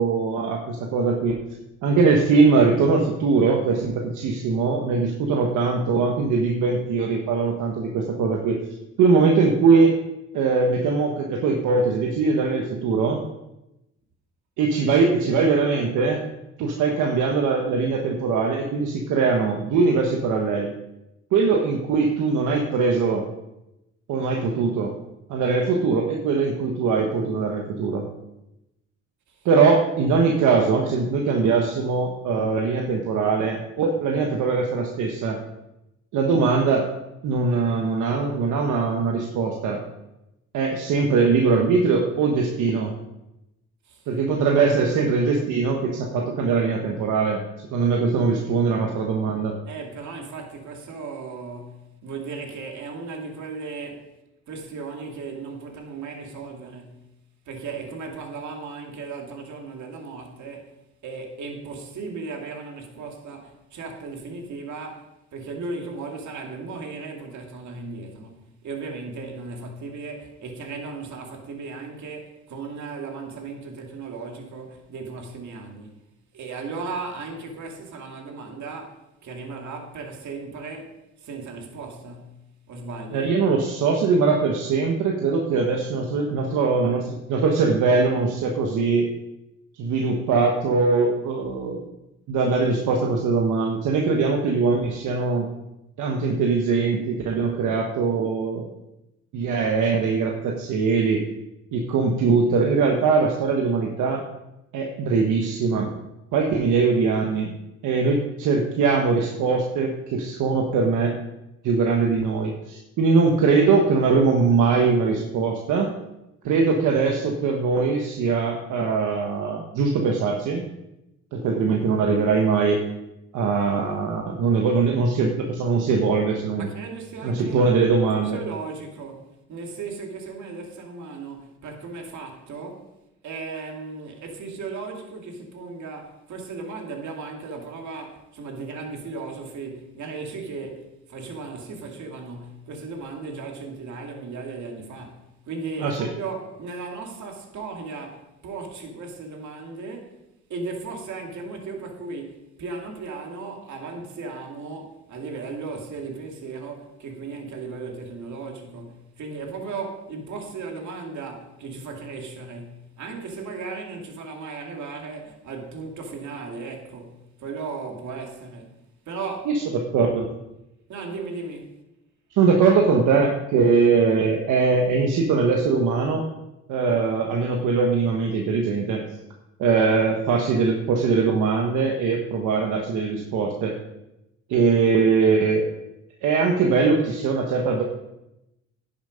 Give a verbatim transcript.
a questa cosa qui. Anche nel film Ritorno al futuro, che è simpaticissimo, ne discutono tanto, anche dei Big Bang Theory parlano tanto di questa cosa qui. Tu nel momento in cui, eh, mettiamo che la tua ipotesi, decidi di andare nel futuro e ci vai, e ci vai veramente, tu stai cambiando la, la linea temporale e quindi si creano due universi paralleli. Quello in cui tu non hai preso o non hai potuto andare nel futuro e quello in cui tu hai potuto andare nel futuro. Però in ogni caso, anche se noi cambiassimo eh, la linea temporale o la linea temporale resta la stessa, la domanda non, non ha, non ha una, una risposta. È sempre libero arbitrio o destino? Perché potrebbe essere sempre il destino che ci ha fatto cambiare la linea temporale. Secondo me questo non risponde alla nostra domanda. Eh, però infatti questo vuol dire che è una di quelle questioni che non potremo mai risolvere, perché è come parlavamo anche l'altro giorno della morte, è, è impossibile avere una risposta certa e definitiva, perché l'unico modo sarebbe morire e poter tornare indietro. E ovviamente non è fattibile e credo non sarà fattibile anche con l'avanzamento tecnologico dei prossimi anni. E allora anche questa sarà una domanda che rimarrà per sempre senza risposta, o sbaglio? Eh, io non lo so se rimarrà per sempre, credo che adesso il nostro, il nostro- il nostro- il nostro cervello non sia così sviluppato eh, da dare risposta a queste domande. Cioè, noi crediamo che gli uomini siano tanto intelligenti, che abbiano creato gli aerei, i grattacieli, i computer. In realtà la storia dell'umanità è brevissima, qualche migliaio di anni, e noi cerchiamo risposte che sono per me più grandi di noi. Quindi non credo che non avremo mai una risposta, credo che adesso per noi sia eh, giusto pensarci, perché altrimenti non arriverai mai a... Non, evol- non- non si- la persona non si evolve se Ma non, credo sia non si anche pone delle domande. fisiologico, nel senso che secondo me l'essere umano, per come è fatto, è, è fisiologico che si ponga queste domande. Abbiamo anche la prova, insomma, di grandi filosofi greci che facevano, si facevano queste domande già centinaia, migliaia di anni fa. Quindi è Ah sì. proprio nella nostra storia porci queste domande, ed è forse anche il motivo per cui piano piano avanziamo a livello sia di pensiero che quindi anche a livello tecnologico. Quindi è proprio il porsi della domanda che ci fa crescere, anche se magari non ci farà mai arrivare al punto finale, ecco, quello può essere. Però, Io sono d'accordo. no, dimmi, dimmi. Sono d'accordo con te che è, è insito nell'essere umano, eh, almeno quello minimamente intelligente, eh, farsi delle, porsi delle domande e provare a darci delle risposte. E è anche bello che ci sia una certa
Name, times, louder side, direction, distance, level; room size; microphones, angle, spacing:
voice 1, 0.0-1.4 1.8-8.6 9.0-10.0 10.3-13.2 14.6-16.2 16.6-20.7 21.3-23.2 24.1-24.9 25.3-28.1 29.4-35.4 36.1-36.8 37.2-39.8 40.5-42.9 44.1-47.4 47.7-49.6 83.1-89.1 89.8-91.8 92.3-95.5 96.0-98.7 99.3-101.2 101.7-104.2 104.7-105.9 106.3-107.5 107.8-111.2 111.6-115.9 116.4-120.7 121.3-122.8 123.3-126.7 127.2-128.4 145.8-146.1 169.9-170.3 172.4-176.2 176.7-179.0 179.6-183.8 184.5-185.6 186.2-187.8, right 4 dB, 85° right, 1.2 m, -21 dB
voice 2, 49.7-54.1 54.5-57.0 57.5-60.8 61.0-75.9 76.3-82.4 82.7-83.3 126.6-127.7 128.1-132.9 133.2-150.2 150.5-168.8 169.1-169.5 170.9-171.7, right 4 dB, 70° right, 2.3 m, -36 dB
10.5 x 7.3 x 5.1 m
cardioid pair, 90°, 30 cm